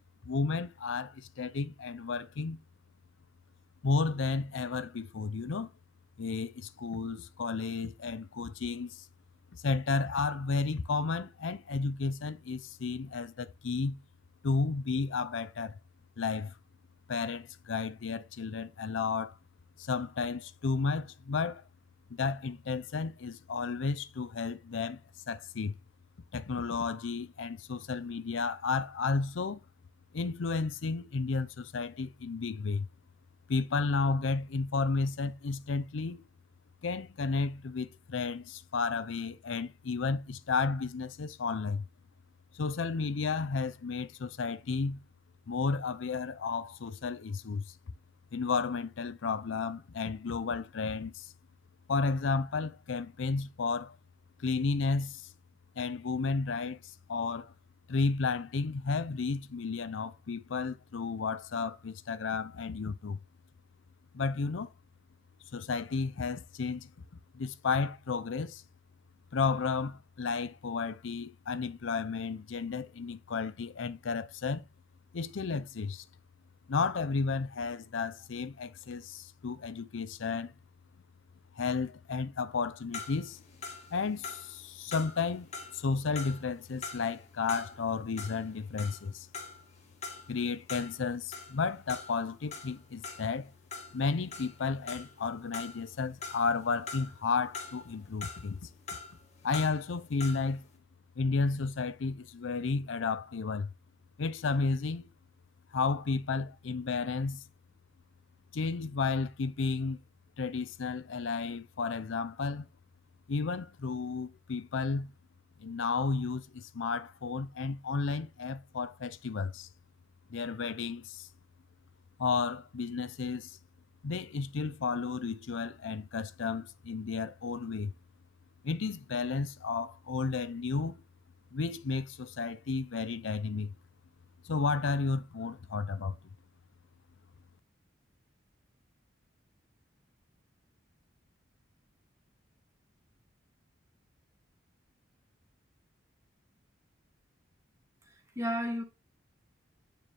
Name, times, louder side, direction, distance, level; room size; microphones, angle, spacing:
voice 1, 0.2-2.6 3.8-5.7 6.2-9.1 9.5-14.0 14.4-15.8 16.2-16.5 17.1-19.3 19.8-21.6 22.1-25.0 25.3-25.8 26.3-29.6 30.1-32.9 33.5-36.2 36.8-41.9 42.5-45.0 45.5-47.7 48.3-51.3 51.9-54.0 54.4-55.3 55.8-57.5 57.9-63.2 64.1-64.7 65.5-66.9 67.3-68.6 69.3-74.6 75.1-76.0 76.7-80.5 81.6-83.4 83.9-89.3 90.3-93.5 93.9-98.7 99.4-100.6 101.2-103.7 104.2-105.1 105.7-107.4 108.5-110.0 110.4-112.7 113.3-115.1 115.6-119.7 120.3-121.3 122.2-123.6 124.0-127.9 128.6-131.0 131.5-133.7 134.4-136.2, left 4 dB, 80° left, 0.5 m, -32 dB
sound 1, 82.9-87.9 88.2-95.3 95.5-97.2 97.5-100.5, left 4 dB, 35° left, 1.6 m, -44 dB
voice 2, 148.1-148.8, equal, 15° right, 1.7 m, -33 dB
8.8 x 4.5 x 3.0 m
head